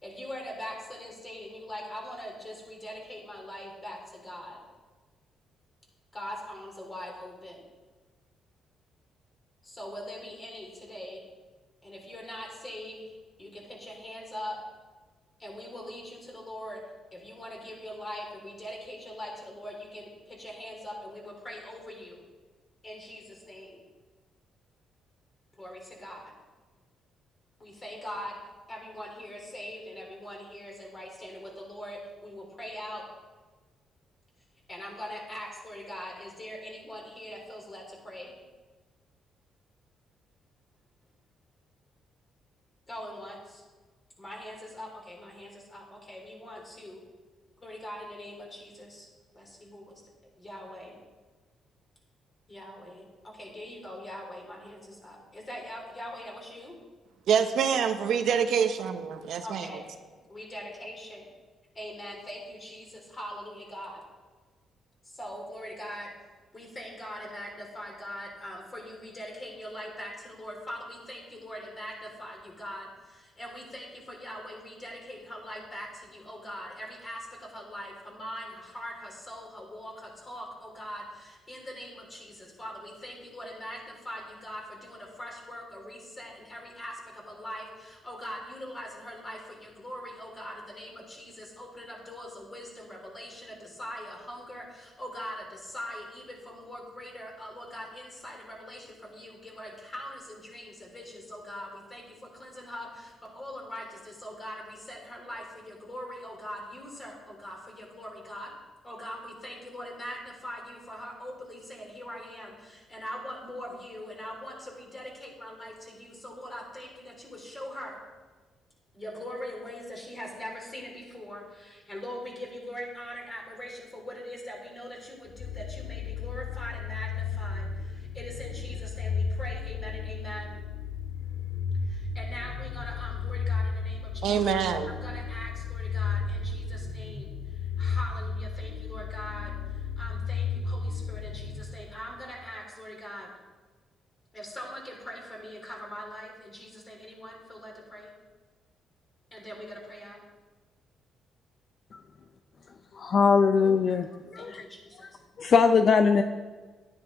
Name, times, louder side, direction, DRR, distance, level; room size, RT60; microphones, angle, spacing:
voice 1, 0.0-4.6 6.1-7.6 9.6-11.2 11.8-14.6 15.4-16.8 17.1-22.2 22.8-23.8 25.5-26.3 27.6-28.4 28.7-33.0 34.7-38.3 42.9-43.6 44.2-47.0 47.6-49.1 49.3-50.0 50.4-51.0 52.5-56.8 59.4-59.9 60.3-61.3 61.7-64.0 65.0-66.1 66.5-108.5 108.8-118.0 118.9-130.6 131.8-143.3 144.3-148.1 149.3-150.2 154.4-155.1, equal, 25° left, -1 dB, 3.6 m, -42 dB
voice 2, 57.3-59.7 134.2-134.9, right 7 dB, 70° right, 7 dB, 0.8 m, -26 dB
sound 1, 125.3-142.2, left 5 dB, 90° left, 3.8 m, -33 dB
voice 3, 152.9-154.6 155.4-156.2, left 5 dB, 50° left, 8 dB, 0.5 m, -22 dB
11.5 x 9.7 x 3.9 m, 1.3 s
cardioid pair, 90°, 0 cm